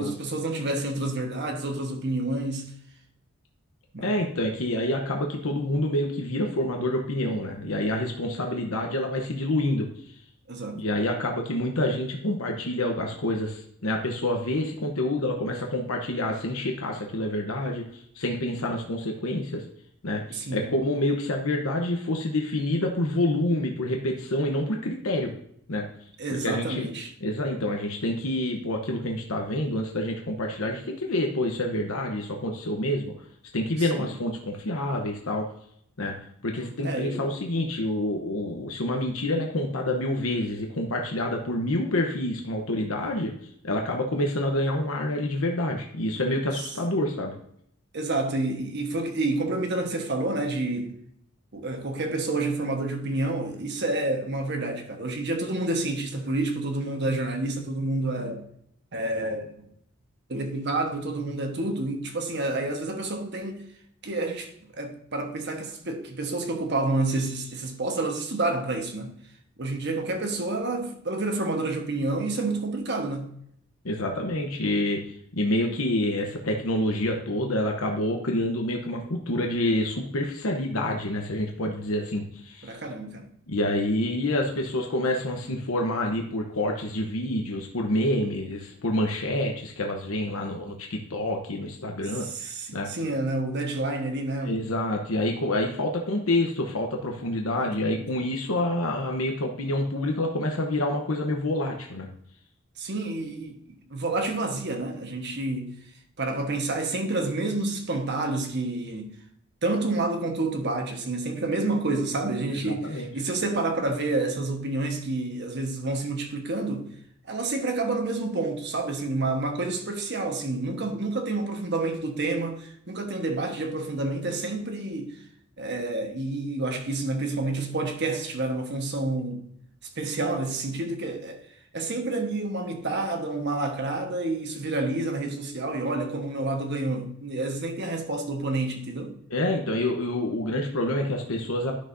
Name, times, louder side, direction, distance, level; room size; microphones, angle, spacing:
voice 1, 0.0-2.7 3.9-4.1 10.5-10.8 20.3-20.7 26.2-27.1 33.7-34.1 36.8-37.3 46.6-46.7 47.9-50.9 51.5-58.4 58.9-59.7 60.3-63.6 64.0-69.1 69.6-73.3 82.6-83.3 92.2-94.7 97.5-98.1 102.8-105.7 106.2-109.1 109.6-116.9 117.3-125.2 125.6-129.4 130.0-131.4 131.7-139.1, right 2 dB, 55° right, 1.3 m, -29 dB
voice 2, 4.0-10.1 10.7-19.6 20.0-25.3 25.7-25.8 26.3-26.9 27.2-33.1 33.5-35.5 36.0-36.1 36.4-47.3 73.8-82.8 83.5-92.3 92.7-92.9 94.4-102.1 112.6-113.1 139.3-141.7, left 1 dB, 85° left, 1.0 m, -27 dB
11.5 x 6.4 x 2.7 m
head